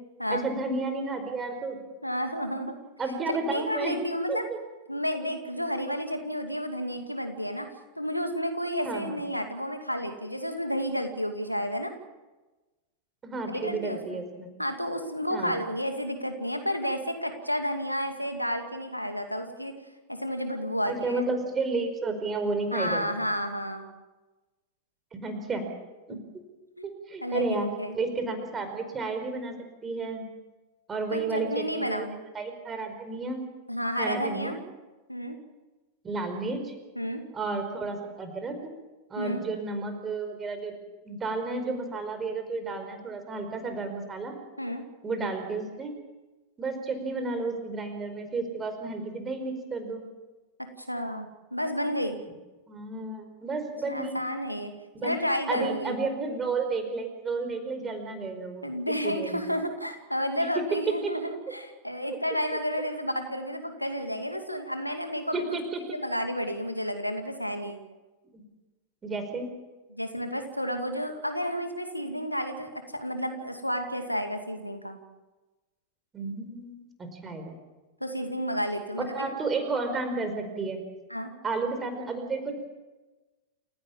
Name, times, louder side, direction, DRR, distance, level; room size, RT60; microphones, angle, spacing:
voice 1, 0.3-1.8 3.0-3.9 4.3-4.6 8.8-9.2 13.2-14.5 15.3-15.5 20.9-23.0 25.1-25.6 26.1-26.2 26.8-27.7 27.9-29.5 29.8-30.2 30.9-32.1 32.3-33.4 34.0-34.6 36.0-36.7 37.3-38.5 39.1-40.7 41.1-44.3 45.0-45.9 46.6-50.0 52.7-54.2 54.9-55.1 55.5-58.6 59.0-59.4 60.4-60.5 65.3-65.8 68.3-68.4 69.0-69.5 76.1-76.9 77.2-77.5 79.1-80.8 81.4-82.5, right 3 dB, 20° right, 7 dB, 4.9 m, -32 dB
voice 2, 2.0-2.8 3.3-4.4 4.9-7.7 8.0-11.9 13.5-14.2 14.6-19.7 20.1-21.2 22.7-23.9 26.1-26.2 26.8-26.9 27.2-28.0 31.1-32.2 33.7-34.5 35.1-35.4 37.0-37.2 39.2-39.4 44.6-44.8 50.9-52.2 53.9-54.7 55.0-56.0 58.6-65.6 65.9-67.8 69.9-75.0 78.0-79.3 81.1-81.3, equal, 90° left, 6 dB, 2.4 m, -31 dB
29.0 x 16.0 x 7.3 m, 1.1 s
figure-of-eight pair, 90°, 0 cm